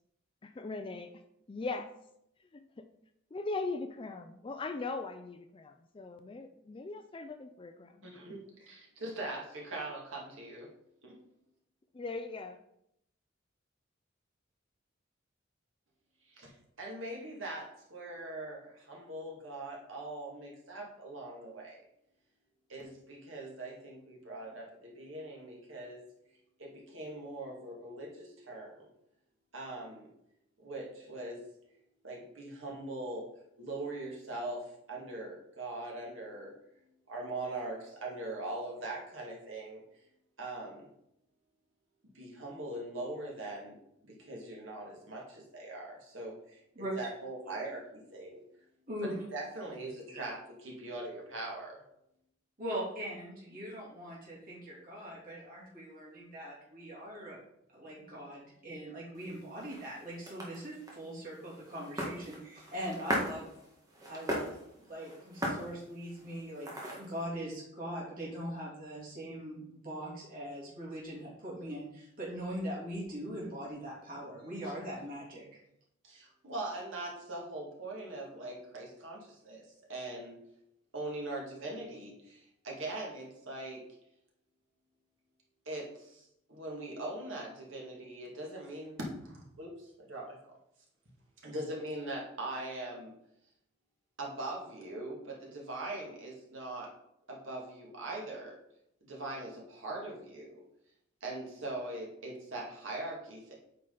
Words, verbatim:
Renee. Yes. Maybe I need a crown. Well, I know I need a crown, so maybe maybe I'll start looking for a crown. Just to ask, a crown will come to you. There you go. And maybe that's where Humble got all mixed up along the way, is because I think we brought it up at the beginning because it became more of a religious term, um, which was like, be humble, lower yourself under God, under our monarchs, under all of that kind of thing. Um, be humble and lower them because you're not as much as they are. So it's right. That whole hierarchy thing. Mm-hmm. But it definitely is a trap to keep you out of your power. Well, and you don't want to think you're God, but aren't we learning that we are like God in, like we embody that? Like, so this is full circle the conversation. And I love, I love, like, Source leads me, like, God is God, but they don't have the same box as religion had put me in. But knowing that we do embody that power, we are that magic. Well, and that's the whole point of, like, Christ consciousness and owning our divinity. Again, it's like, it's when we own that divinity, it doesn't mean, oops, I dropped my phone. It doesn't mean that I am above you, but the divine is not above you either. The divine is a part of you. And so it, it's that hierarchy thing.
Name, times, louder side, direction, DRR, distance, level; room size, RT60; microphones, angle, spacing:
voice 1, 0.4-1.1 1.5-1.9 2.5-2.8 3.3-8.4 11.9-12.6, left 3 dB, 25° left, 7 dB, 0.4 m, -40 dB
voice 2, 8.0-10.7 11.0-11.2 16.3-21.8 22.7-26.0 26.6-28.9 29.5-30.1 30.6-31.4 32.0-33.3 33.6-36.6 37.1-39.8 40.4-40.9 42.1-46.6 46.9-48.4 49.0-51.8 76.0-80.4 80.9-83.9 85.7-90.6 91.4-93.1 94.2-96.9 97.3-98.6 99.0-100.6 101.2-103.6, right 2 dB, 80° right, -2 dB, 2.2 m, -41 dB
voice 3, 52.6-57.4 57.7-63.5 64.1-64.5 64.8-75.5, equal, 45° right, -6 dB, 3.0 m, -41 dB
sound 1, 59.2-67.2, equal, 20° right, 1.5 m, -40 dB
8.6 x 5.0 x 3.9 m, 0.77 s
head